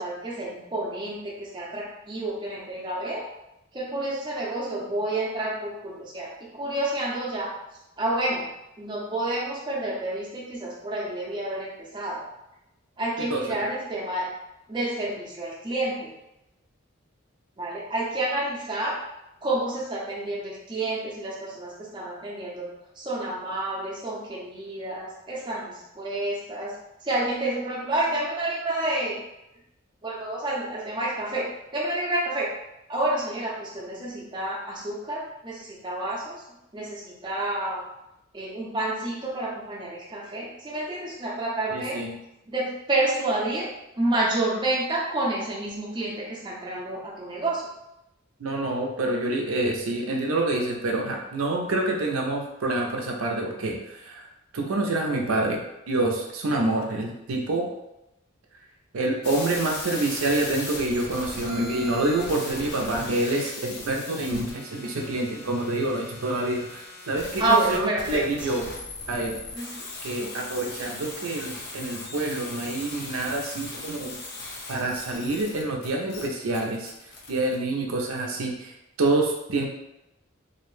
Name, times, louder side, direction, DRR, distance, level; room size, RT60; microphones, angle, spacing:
voice 1, 0.0-3.3 3.7-7.5 8.0-8.5 8.8-12.2 13.0-14.3 14.7-16.1 17.6-19.0 19.4-22.7 23.0-26.7 27.0-29.2 30.0-32.5 32.9-36.4 36.7-37.8 38.3-42.0 42.5-43.7 44.0-47.6 67.4-68.2 69.5-69.7, right 2 dB, 20° right, -5 dB, 0.5 m, -29 dB
voice 2, 13.2-13.6 41.7-42.2 48.4-54.3 54.5-55.6 55.9-57.7 58.9-68.7 69.1-69.4 70.0-74.2 74.7-76.9 77.3-79.7, right 2 dB, 90° right, 1 dB, 0.5 m, -27 dB
sound 1, 59.2-77.6, left 2 dB, 55° left, 0.5 m, -39 dB
2.6 x 2.0 x 3.0 m, 0.88 s
head